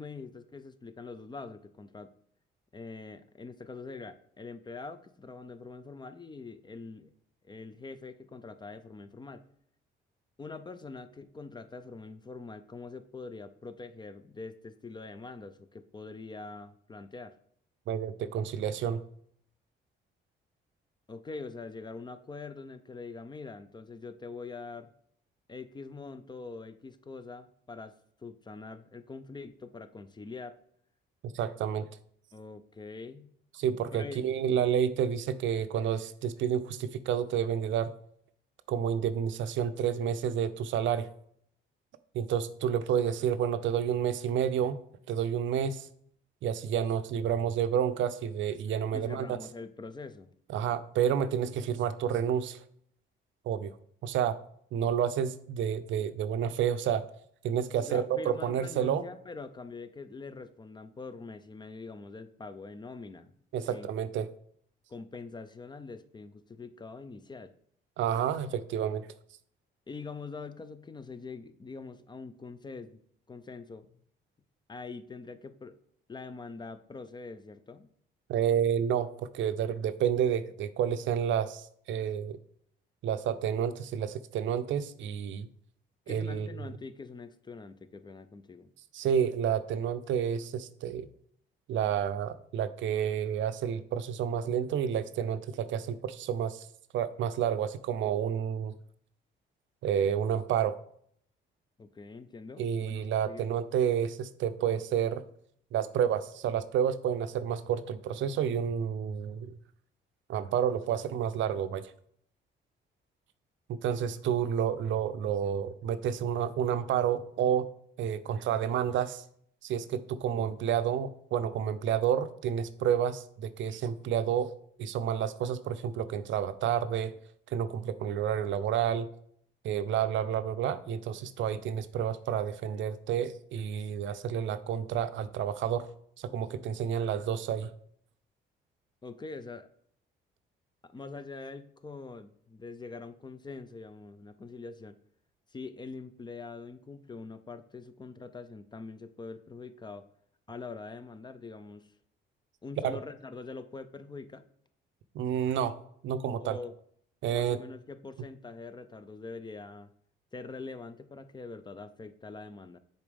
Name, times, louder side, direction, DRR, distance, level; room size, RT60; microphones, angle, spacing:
voice 1, 0.0-2.1 2.7-7.1 7.4-9.5 10.4-17.3 21.1-24.9 25.5-27.9 28.2-30.6 32.3-33.3 33.9-34.2 48.9-50.3 57.8-63.3 63.7-63.9 64.9-67.5 69.9-73.0 73.3-73.9 74.7-75.8 76.1-77.9 86.1-88.7 101.8-103.5 139.0-139.7 140.8-145.0 145.5-150.1 150.5-151.9 152.6-154.5 156.4-156.7 157.3-159.9 160.3-162.8, left 4 dB, 20° left, 11 dB, 0.4 m, -44 dB
voice 2, 17.9-19.0 31.3-31.9 33.6-37.9 38.7-41.1 42.1-44.8 45.1-45.9 46.4-49.4 50.5-52.6 53.5-53.7 54.0-54.4 54.7-57.0 57.4-59.0 63.5-64.3 68.0-69.1 78.3-82.4 83.0-85.5 86.1-86.5 88.9-91.1 91.7-96.7 96.9-98.7 99.8-100.8 102.6-105.2 105.7-109.5 110.3-111.8 113.7-117.7 118.0-119.2 119.6-124.5 124.8-127.2 127.5-129.1 129.6-135.9 136.2-137.7 152.8-153.0 155.1-155.7 156.0-156.6 157.2-157.6, right 8 dB, 75° right, 12 dB, 0.5 m, -30 dB
6.8 x 4.1 x 3.4 m, 0.64 s
cardioid pair, 90°, 20 cm